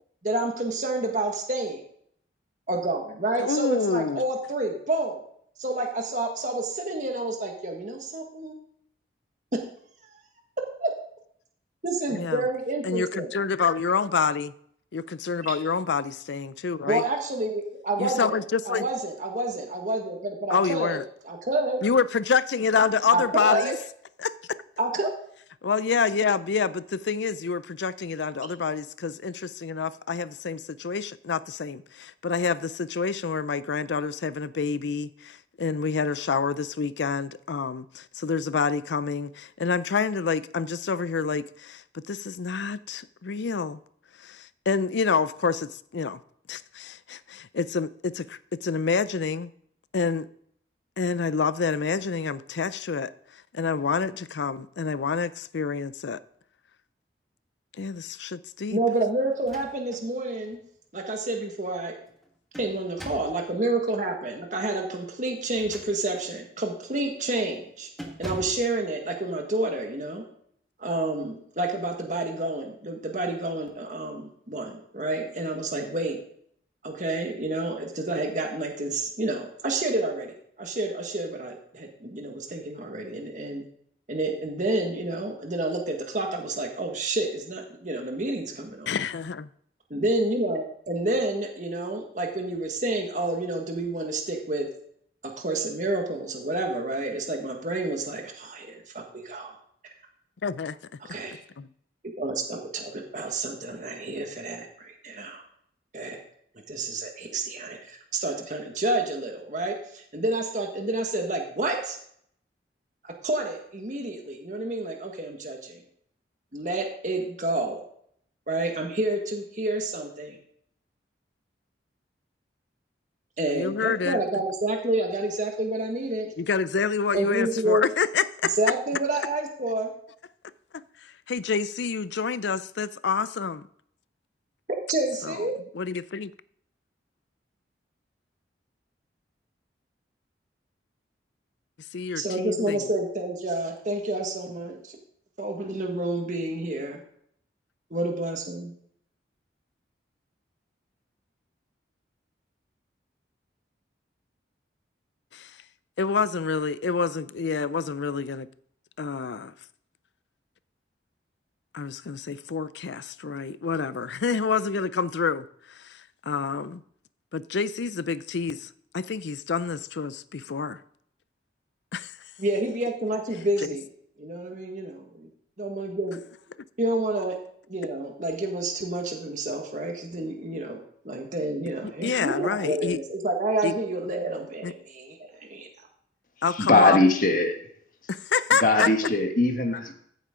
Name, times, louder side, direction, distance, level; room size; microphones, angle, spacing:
voice 1, 0.2-1.8 2.7-5.2 5.6-8.6 9.5-9.6 10.8-10.9 11.8-13.3 15.4-15.5 16.9-18.4 18.7-21.0 21.3-21.8 23.1-23.7 24.8-25.1 58.7-60.6 60.9-61.9 62.6-67.9 68.2-70.2 70.8-76.2 76.8-83.7 84.1-88.9 89.9-94.7 95.2-99.6 101.0-101.4 102.2-105.4 105.9-106.2 106.7-112.0 113.0-115.8 116.5-117.8 118.5-120.4 123.4-126.3 127.1-127.8 128.6-129.9 134.9-135.6 142.2-145.0 145.4-147.0 147.9-148.7 172.4-173.8 174.2-175.3 175.6-176.2 176.8-177.4 177.7-180.8 181.0-185.7, right 2 dB, 45° right, 1.7 m, -29 dB
voice 2, 3.4-4.2 12.1-12.4 12.8-14.5 14.9-17.0 18.0-18.9 20.5-21.0 21.8-23.8 24.2-24.3 25.6-43.8 44.2-46.2 46.5-49.5 49.9-50.3 51.0-53.1 53.5-56.2 57.8-58.8 88.9-89.5 100.4-100.8 101.6-101.7 123.5-124.2 126.4-128.5 131.0-133.7 135.2-135.5 135.7-136.3 141.9-142.9 155.3-155.5 156.0-158.5 159.0-159.5 161.7-166.8 167.3-170.8 171.9-172.2 173.6-173.7 181.1-181.2 181.8-183.0 183.6-183.7 184.6-184.7 186.4-187.0 188.1-188.9, left 5 dB, 80° left, 0.5 m, -27 dB
sound 1, 59.3-60.1 60.5-60.6 62.1-63.4 65.4-66.3 66.8-67.1 67.4-67.6 68.0-68.7, equal, ahead, 1.6 m, -43 dB
voice 3, 186.6-187.6 188.6-189.9, left 2 dB, 50° left, 1.4 m, -20 dB
14.5 x 8.4 x 3.8 m
head